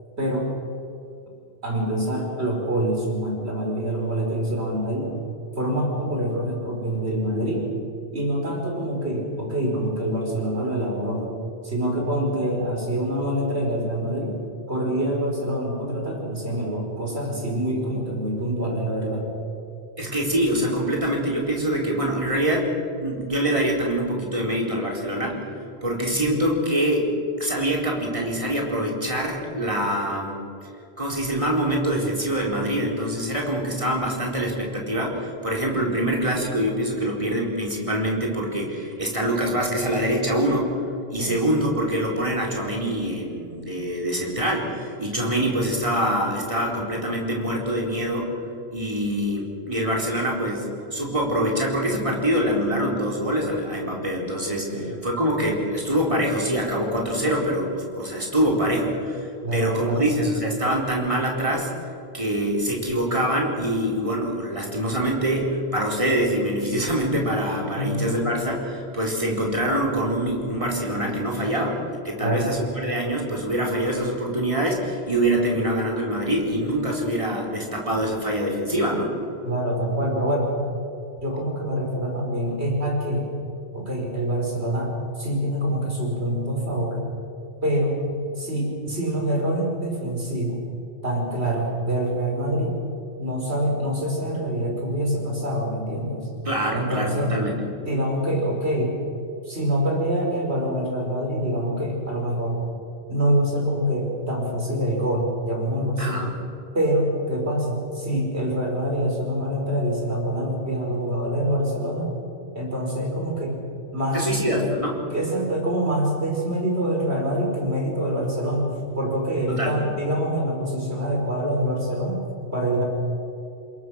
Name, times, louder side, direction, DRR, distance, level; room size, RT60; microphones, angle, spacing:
voice 1, 0.2-0.5 1.6-5.1 5.6-7.7 8.1-11.3 11.6-14.4 14.7-19.3 41.2-41.4 54.7-55.0 59.4-60.1 67.8-68.1 72.2-72.5 79.4-80.5 81.2-83.3 83.7-84.9 85.2-87.0 87.6-88.0 88.4-90.6 91.0-92.8 93.2-96.3 96.7-97.3 97.9-98.9 99.5-102.6 103.1-106.2 106.7-112.1 112.6-113.6 113.9-114.3 114.6-114.7 115.1-118.7 119.0-122.8, right 1 dB, 65° right, 0 dB, 5.1 m, -25 dB
voice 2, 20.0-22.7 23.0-25.4 25.8-27.1 27.4-30.4 31.0-40.8 41.1-48.3 48.7-50.7 50.9-54.7 55.0-61.7 62.1-71.8 72.0-79.2 96.4-97.6 106.0-106.3 114.1-115.0 119.5-119.7, right 1 dB, 25° right, -1 dB, 4.5 m, -24 dB
27.5 x 22.0 x 6.4 m, 2.6 s
omnidirectional pair, 1.2 m